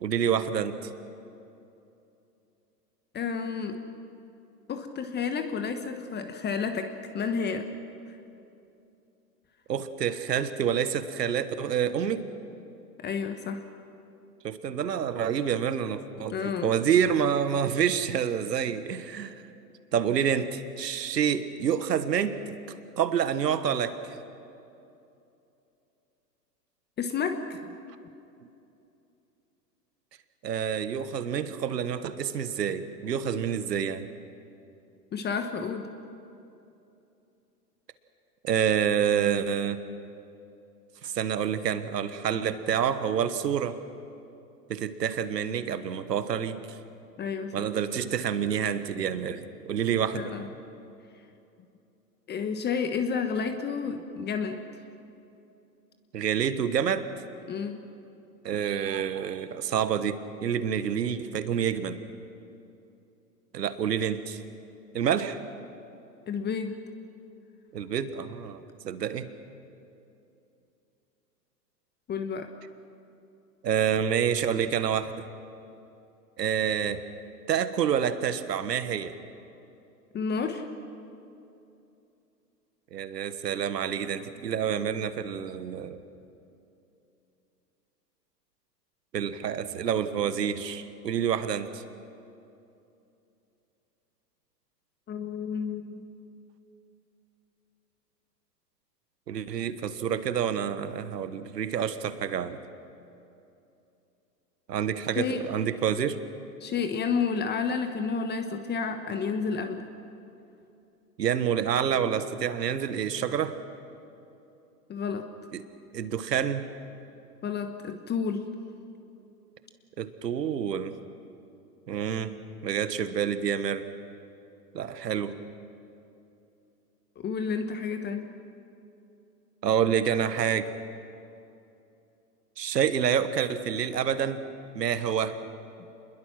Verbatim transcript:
قولي لي واحدة انت. أم، أخت خالك وليست خ- خالتك، من هي؟ أخت خالتي وليست خالات آه، أمي. أيوة صح. شفت ده أنا رهيب يا ميرنا، أنا في أم. الفوازير ما ما فيش زي. طب قولي لي انت، شيء يؤخذ منك قبل أن يعطى لك. اسمك. آه، يؤخذ منك قبل أن يعطى اسم، ازاي بيؤخذ مني ازاي يعني؟ مش عارفة أقول. آه، استنى اقول لك، انا الحل بتاعه هو الصورة، بتتاخد منك قبل ما تعطى ليك. أيوة ما صح. قدرتيش تخمنيها انت دي يا ميرنا، قولي لي واحدة. لا. إيه، شيء إذا غليته جمد. غليته جمد. أم. آه صعبة دي، إيه اللي بنغليه فيقوم يجمد؟ لا قولي لي انت. الملح. البيض. البيض، اه تصدقي. قول بقى. آه ماشي، اقول لك انا واحدة. آه تأكل ولا تشبع، ما هي؟ النار. يا سلام عليك، ده انت تقيلة قوي يا ميرنا في ال... في الأسئلة والفوازير. قولي لي واحدة انت. أم، قولي لي فزورة كده وانا هوريكي اشطر حاجة عندي. عندك حاجة، شيء عندك فوازير؟ شيء ينمو لأعلى لكنه لا يستطيع أن ينزل أبدا. ينمو لأعلى ولا يستطيع أن ينزل، إيه الشجرة؟ غلط. الدخان. غلط، الطول. الطول. مم. ما جاتش في بالي دي يا مير. لا حلو. قول انت حاجة تانية. أقول لك أنا حاجة. الشيء لا يؤكل في الليل أبدا، ما هو؟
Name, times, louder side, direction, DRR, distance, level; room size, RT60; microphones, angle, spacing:
voice 1, 0.0-0.9 9.7-12.3 14.4-19.3 19.9-22.5 23.0-24.2 30.4-34.1 38.4-39.8 41.0-43.8 44.7-46.8 47.5-50.3 56.1-57.1 58.4-62.0 63.5-64.4 64.9-65.4 67.7-69.3 73.6-75.2 76.4-77.0 77.5-79.1 82.9-86.0 89.1-91.8 99.3-102.6 104.7-106.2 111.2-113.6 115.5-115.6 115.9-116.7 120.0-121.0 121.9-122.3 122.6-123.9 124.7-125.4 129.6-130.7 132.6-134.4 134.7-135.4, right 8 dB, 75° right, 12 dB, 1.5 m, -28 dB
voice 2, 3.1-3.8 4.7-7.7 13.0-13.6 16.3-16.7 27.0-27.8 35.1-35.9 47.2-47.7 50.1-50.5 52.3-54.6 57.5-57.8 66.3-66.8 72.1-72.5 80.1-80.6 95.1-96.0 105.2-105.4 106.6-109.8 114.9-115.3 117.4-118.5 127.2-128.3, left 5 dB, 20° left, 7 dB, 1.2 m, -31 dB
27.5 x 21.5 x 6.0 m, 2.8 s
hypercardioid pair, 110°, 49 cm